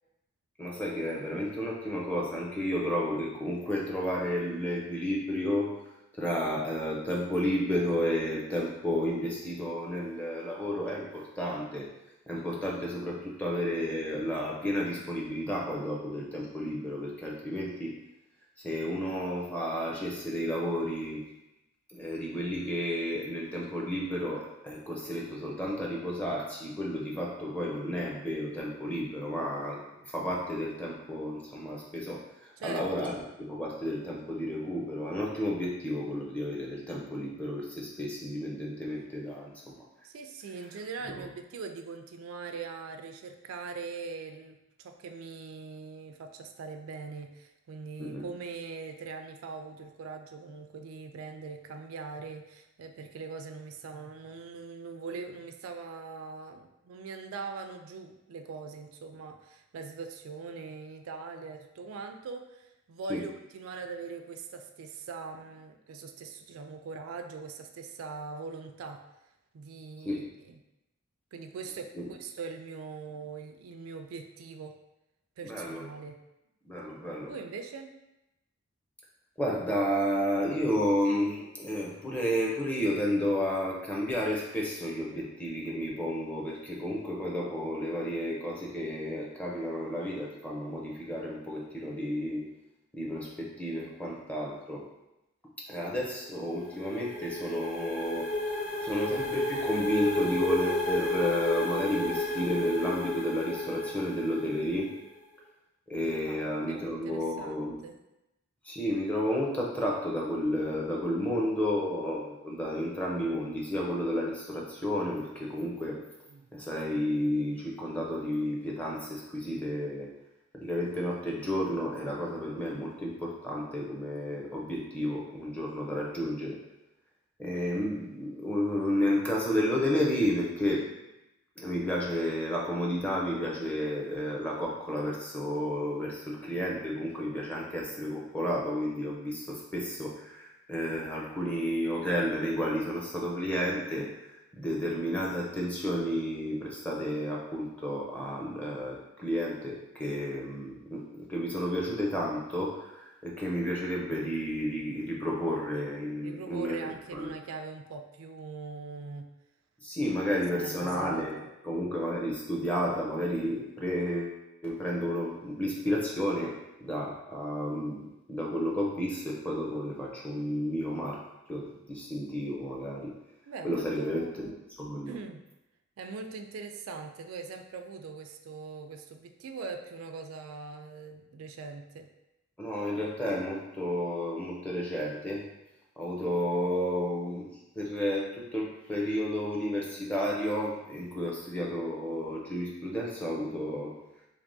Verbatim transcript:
Ma sai che è veramente un'ottima cosa, anche io trovo che comunque trovare l'equilibrio tra eh, tempo libero e tempo investito nel lavoro è importante, è importante soprattutto avere la piena disponibilità poi dopo del tempo libero, perché altrimenti se uno facesse dei lavori eh, di quelli che nel tempo libero è costretto soltanto a riposarsi, quello di fatto poi non è vero tempo libero, ma fa parte del tempo, insomma, speso a Certo. lavorare, perché fa parte del tempo di recupero. È un ottimo obiettivo quello di avere del tempo libero per se stessi, indipendentemente da, insomma, Sì, sì, in generale il mio no. obiettivo è di continuare a ricercare ciò che mi faccia stare bene, quindi Mhm. come tre anni fa ho avuto il coraggio comunque di prendere e cambiare, eh, perché le cose non mi stavano, non, non- non volevo, non mi stava, non mi andavano giù le cose, insomma, la situazione in Italia e tutto quanto. Voglio Sì, continuare ad avere questa stessa, mh, questo stesso, diciamo, coraggio, questa stessa volontà sì, di... Quindi questo è, sì. questo è il mio, il mio obiettivo Bello, personale. bello, Tu bello. invece? Guarda, io mh, eh, pure, pure io tendo a cambiare spesso gli obiettivi che mi pongo, perché comunque poi dopo le varie cose che capitano nella vita ti fanno modificare un pochettino di, di prospettive e quant'altro. Eh, Adesso ultimamente sono, sono sempre più convinto di voler eh, magari investire nell'ambito della ristorazione e dell'hotellerie e eh, mi Ah, trovo, interessante. sì, mi trovo molto attratto da quel, da quel mondo, da entrambi i mondi, sia quello della ristorazione, perché comunque sarei circondato di pietanze squisite praticamente notte e giorno e la cosa per me è molto importante come obiettivo, un giorno da raggiungere. Ehm, un- nel caso dell'hotellerie perché mi piace la comodità, mi piace eh, la coccola verso, verso il cliente, comunque mi piace anche essere coccolato, quindi ho visto spesso eh, alcuni hotel nei quali sono stato cliente, determinate attenzioni prestate appunto al eh, cliente che, mm, che mi sono piaciute tanto e che mi piacerebbe di, di riproporre in, in Riproporre anche in una chiave un po' più sì, magari personalizzata. personale, comunque magari studiata, magari pre- prendo l'ispirazione da, um, da quello che ho visto e poi dopo ne faccio un mio marchio distintivo magari. Beh, è Quello sarebbe veramente molto... un sogno. È molto interessante. Tu hai sempre avuto questo, questo obiettivo o è più una cosa eh, recente? No, in realtà è molto, molto recente. Ho avuto per tutto il periodo universitario in cui ho studiato giurisprudenza, ho avuto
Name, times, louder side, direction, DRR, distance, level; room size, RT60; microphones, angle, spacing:
voice 1, 0.6-5.7 6.2-11.9 12.3-17.9 18.6-21.2 21.9-39.8 41.1-41.2 48.0-48.2 63.1-63.2 70.0-70.3 71.9-72.1 75.4-75.8 76.7-77.3 79.4-92.4 92.9-94.8 95.7-98.3 98.8-104.9 105.9-107.8 108.6-116.0 116.5-120.1 120.5-126.6 127.4-130.9 131.6-157.3 159.8-161.4 161.6-166.5 166.8-171.2 171.5-173.1 173.6-174.5 174.8-175.2 182.6-185.4 186.0-193.9, equal, 5° left, -4 dB, 0.6 m, -32 dB
voice 2, 32.6-33.2 40.0-69.0 69.5-70.6 71.3-74.8 75.4-76.2 77.3-77.9 106.3-108.0 116.3-116.5 156.2-159.3 160.5-161.5 173.5-174.6 175.1-175.4 176.0-182.1, right 4 dB, 90° right, 6 dB, 0.3 m, -42 dB
sound 1, 96.2-104.9, left 2 dB, 60° left, 1.4 m, -31 dB
3.3 x 3.3 x 2.6 m, 0.92 s
head